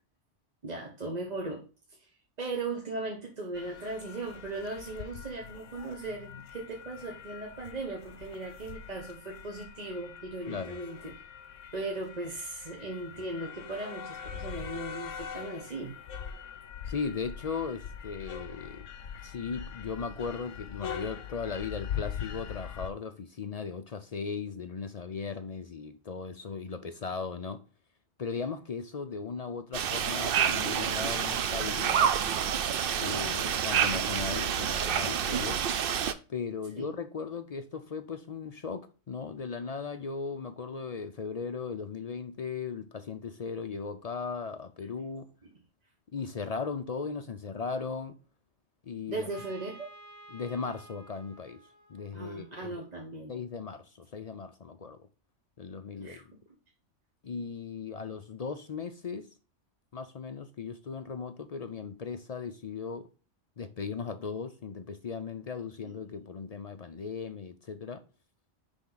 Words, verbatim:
Ya, todo mejoró. Pero últimamente tuve una transición, pero no, sí me gustaría como conocer qué te pasó a ti en la pandemia, porque mira que en mi caso fue positivo, Claro. irónicamente, pero pues entiendo que para muchas personas no, no fue tan así. Sí, de hecho, este, sí, yo me acuerdo que, bueno, yo toda la vida el clásico trabajador de oficina de ocho a seis de lunes a viernes y todo eso, y lo pesado, ¿no? Pero digamos que eso de una u otra forma me ha dado una estabilidad eh, tanto emocional como de trabajo. Pero yo Sí, recuerdo que esto fue pues un shock, ¿no? De la nada yo me acuerdo de febrero del dos mil veinte, el paciente cero llegó acá a Perú y cerraron todo y nos encerraron. Y desde febrero. desde marzo acá en mi país, Ah, desde ah, el no, también. seis de marzo, seis de marzo me acuerdo, del dos mil veinte. Y a los dos meses, más o menos, que yo estuve en remoto, pero mi empresa decidió despedirnos a todos intempestivamente, aduciendo que por un tema de pandemia, etcétera.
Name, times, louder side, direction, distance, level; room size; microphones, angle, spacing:
voice 1, 0.6-1.6 1.9-11.1 11.7-15.9 36.8-36.9 49.1-49.9 52.1-53.3 56.0-56.4 65.8-65.9, right 2 dB, 35° right, 1.1 m, -38 dB
sound 1, 3.5-22.9, left 8 dB, 85° left, 1.1 m, -42 dB
voice 2, 10.5-10.8 16.9-18.9 19.2-27.6 28.2-32.2 32.9-35.6 36.3-45.3 46.1-48.2 48.8-49.3 50.3-51.6 51.9-52.8 53.3-55.1 55.6-56.2 57.2-59.3 59.9-63.1 63.6-68.0, left 5 dB, 55° left, 0.4 m, -37 dB
sound 2, 29.7-36.1, right 8 dB, 60° right, 0.7 m, -28 dB
Trumpet, 49.3-53.0, right 1 dB, 15° right, 1.3 m, -53 dB
9.9 x 3.6 x 3.9 m
omnidirectional pair, 1.3 m